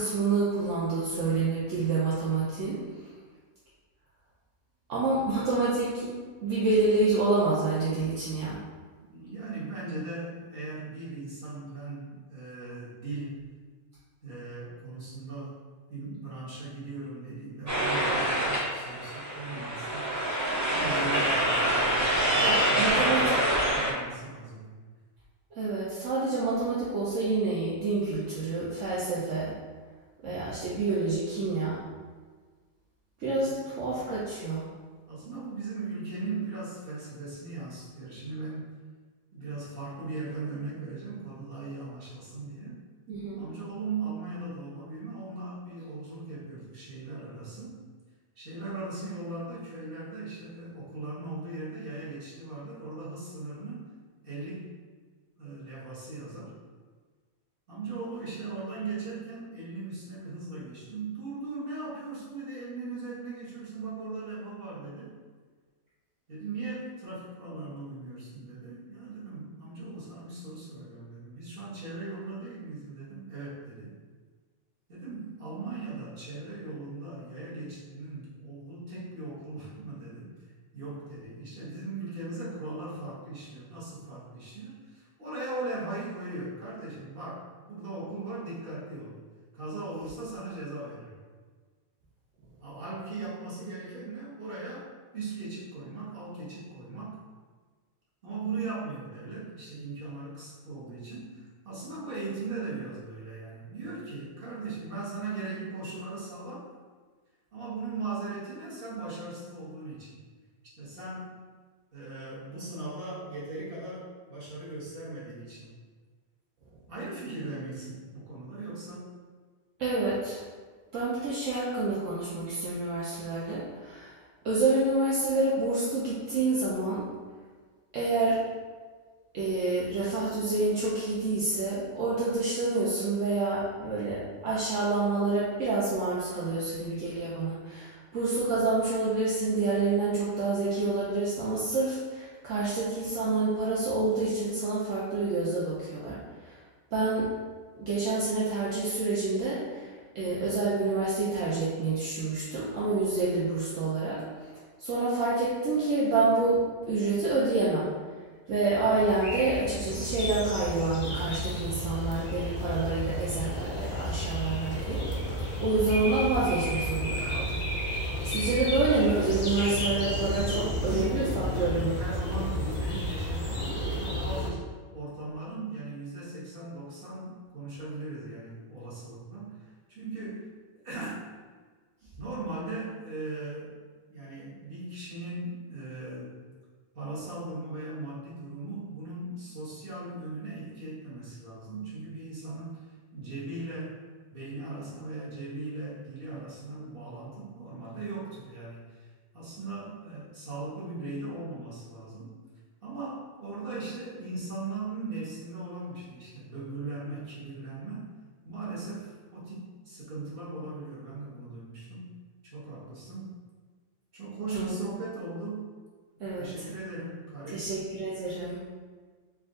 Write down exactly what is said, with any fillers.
kısmını kullandığı söylenir dil ve matematiğin. Ama matematik bir belirleyici olamaz bence dil için yani. Yani bence de eğer bir insan ben e, dil e, konusunda bir branşa gidiyorum dediğinde matematik sorusu olmazsa evet, sadece matematik olsa yine iyi. Din kültürü, felsefe veya işte biyoloji, kimya biraz tuhaf kaçıyor. Aslında bu bizim ülkenin biraz felsefesini yansıtıyor. Şimdi ben biraz farklı bir yerden örnek vereceğim. Konu daha iyi anlaşılsın diye. Hı hı. Amcaoğlum Almanya'da doğma büyüme. Onunla bir yolculuk yapıyorduk şehirler arası. Şehirler arası yollarda, köylerde işte okulların olduğu yerde yaya geçidi vardır. Orada hız sınırını elli e, levhası yazar. Amcaoğlu işte oradan geçerken ellinin üstüne bir hızla geçtim. Dur dur ne yapıyorsun dedi. Elinin üzerinde geçiyorsun. Bak orada levha var dedi. Dedi niye trafik kurallarına uymuyorsun dedi. Ya dedim amcaoğlu sana bir soru soracağım dedim. Biz şu an çevre yolunda değil miyiz dedim. Evet dedi. Dedim Almanya'da çevre yolunda yaya geçidinin olduğu tek bir okul var mı dedim. Yok dedi. İşte bizim ülkemizde kurallar farklı işliyor. Nasıl farklı işliyor? Oraya o levhayı koyuyor. Kardeşim bak burada okul var dikkatli ol. Kaza olursa sana ceza veririm. Halbuki yapması gereken ne? Oraya üst geçit koymak, alt geçit koymak. Ama bunu yapmıyor devlet. İşte imkanları kısıtlı olduğu için. Aslında bu eğitimde de biraz böyle yani. Diyor ki kardeşim ben sana gerekli koşulları sağlarım. Ama bunun mazereti ne? Sen başarısız olduğun için. İşte sen e, bu sınavda yeteri kadar başarı göstermediğin için. Aynı fikirde misin bu konuda yoksa? Evet. Ben bir de şey hakkında konuşmak istiyorum üniversitelerde. Özel üniversitelere burslu gittiğin zaman eğer e, refah düzeyin çok iyi değilse orada dışlanıyorsun veya böyle aşağılanmalara biraz maruz kalıyorsun gibi geliyor bana. Burslu kazanmış olabilirsin, diğerlerinden çok daha zeki olabilirsin ama sırf karşıdaki insanların parası olduğu için sana farklı bir gözle bakıyorlar. Ben geçen sene tercih sürecinde e, özel bir üniversiteyi tercih etmeyi düşünmüştüm ama yüzde elli burslu olarak. Sonra fark ettim ki ben bu ücreti ödeyemem. Ve ailemde açıkçası şeyden kaygılandı. Karşıdaki insanlar benim paralarıyla ezerler veya aşağılarlar diye. O yüzden ondan vazgeçmek zorunda kaldım. Sizce de böyle mi? Üniversitelerde para çok önemli bir faktör mü? Her zaman bazı ortamların yani yüzde seksen doksan konuşabiliriz yani olasılıkla. Çünkü normalde e, yani bir kişinin e, parasal durumu veya maddi durumu bunun sosyal yönüne etki etmemesi lazım. Çünkü bir insanın cebiyle beyni arasında veya cebiyle dili arasında bir bağlantı normalde yoktur. Yani aslında e, sağlıklı bir bireyde olmaması lazım. Ama orada işte insanların nefsinde olan bir şey işte böbürlenme, kibirlenme maalesef o tip sıkıntılar olabiliyor. Ben de bunu duymuştum. Çok haklısın. Çok hoş bir sohbet oldu. Teşekkür Evet. ederim Karin. Teşekkür ederim.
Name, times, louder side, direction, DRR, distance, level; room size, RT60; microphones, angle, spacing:
voice 1, 0.0-2.8 4.9-6.1 6.4-8.6 22.3-23.2 25.6-29.5 30.2-31.8 33.2-34.7 43.1-43.4 119.8-120.4 120.9-124.1 124.4-127.0 127.9-128.4 129.3-146.2 146.4-146.6 146.9-147.3 147.8-149.9 150.1-154.2 154.8-156.6 156.9-157.9 158.5-165.3 165.6-167.9 168.2-170.4 170.8-172.0 214.5-214.7 216.2-216.5 217.5-218.6, right 3 dB, 70° right, -8 dB, 1.1 m, -28 dB
voice 2, 9.1-13.4 14.2-15.6 15.9-20.1 20.7-24.7 33.4-33.6 35.1-38.7 39.3-42.8 43.4-47.8 48.3-53.8 54.2-54.7 55.4-56.5 57.7-65.2 66.3-73.9 74.9-80.3 80.7-89.1 89.5-91.1 92.6-94.8 95.1-97.2 98.2-106.6 107.5-110.2 110.8-111.3 111.9-115.7 116.9-119.1 170.0-180.5 180.8-181.3 182.2-183.7 184.1-186.4 186.9-194.0 194.3-202.4 202.8-208.1 208.4-212.2 212.5-213.3 214.1-215.7 216.1-217.7, right 3 dB, 45° right, -8 dB, 1.6 m, -38 dB
sound 1, 17.7-23.9, right 1 dB, 20° right, 0.4 m, -26 dB
sound 2, 158.9-174.5, equal, 40° left, 0.7 m, -32 dB
4.4 x 2.6 x 3.7 m, 1.5 s
omnidirectional pair, 1.4 m